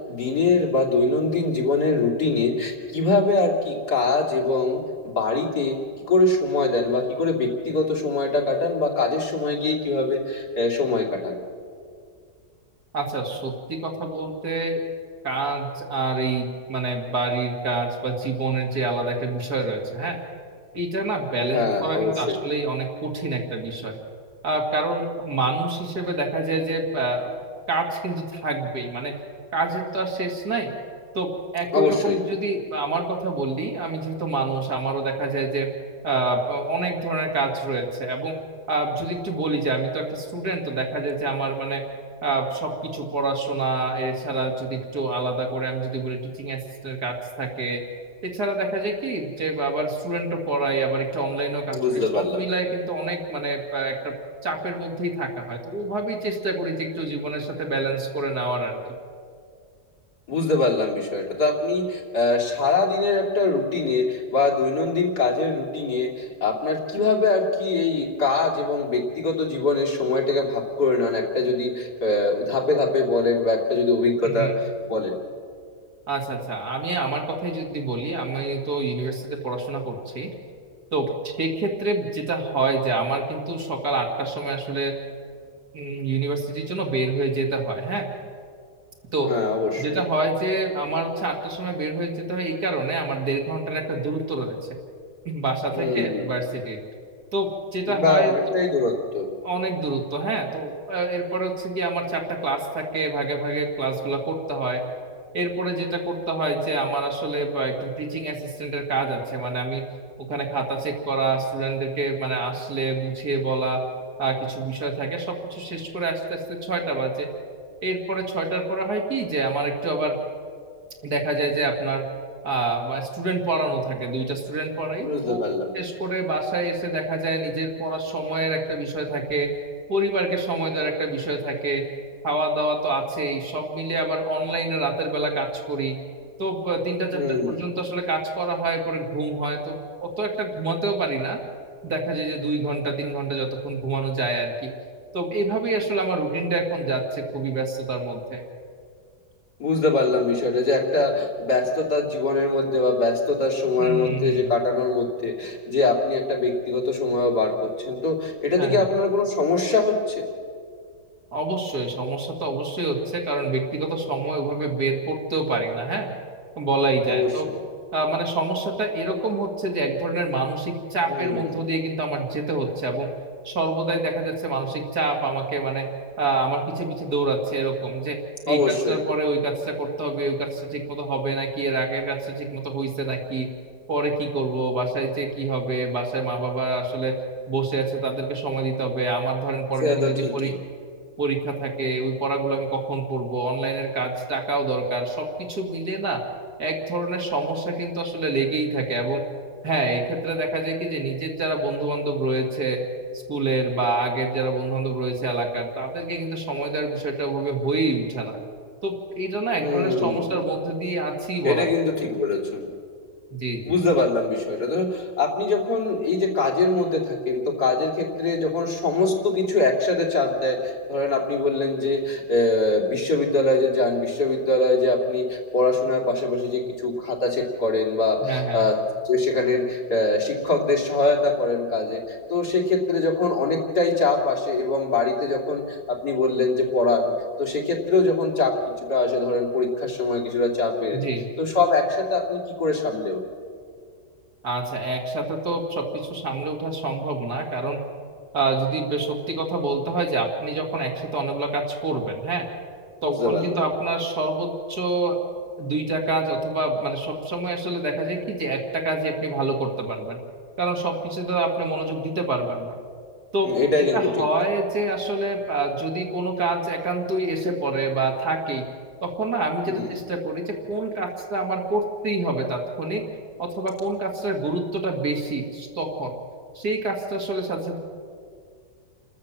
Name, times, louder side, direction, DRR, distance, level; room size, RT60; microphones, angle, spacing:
voice 1, 0.1-5.8 6.1-11.4 21.5-22.4 31.7-32.2 51.7-52.4 60.3-75.2 89.2-90.0 95.7-96.2 97.9-99.3 125.0-125.7 137.1-137.6 149.6-160.2 167.1-167.5 171.1-171.6 178.5-179.1 189.8-190.5 209.6-210.4 211.4-212.7 213.6-228.8 229.0-237.1 237.4-238.6 238.9-241.1 241.4-243.2 253.0-253.6 263.4-264.2 269.7-269.9, left 3 dB, 65° left, -1 dB, 3.4 m, -23 dB
voice 2, 12.9-14.8 15.2-20.2 20.7-24.0 24.4-27.4 27.7-29.1 29.5-30.7 31.1-35.7 36.0-38.3 38.7-41.8 42.2-47.8 48.2-54.1 54.4-58.8 74.2-74.6 76.1-80.3 80.9-84.9 85.7-88.1 89.1-89.3 89.8-94.6 95.2-96.8 97.3-98.3 99.4-104.8 105.3-109.8 110.3-113.8 114.2-117.3 117.8-120.2 121.0-122.0 122.4-125.4 125.7-129.5 129.9-131.8 132.2-135.9 136.4-141.4 141.8-144.7 145.1-148.4 153.8-154.5 158.5-158.9 161.3-166.1 166.6-167.5 167.9-173.1 173.4-175.9 176.2-178.2 178.5-183.5 183.9-187.1 187.5-190.5 191.2-196.2 196.6-199.2 199.6-202.8 203.1-208.4 208.8-211.7 213.3-213.6 228.2-228.7 240.9-241.3 244.4-247.8 248.3-252.5 253.0-255.2 255.6-260.2 260.6-262.7 263.3-263.5 263.8-268.6 269.0-273.0 273.4-276.2 276.5-277.8, right 2 dB, 65° right, 1 dB, 3.0 m, -26 dB
29.0 x 13.0 x 7.6 m, 2.2 s
omnidirectional pair, 1.9 m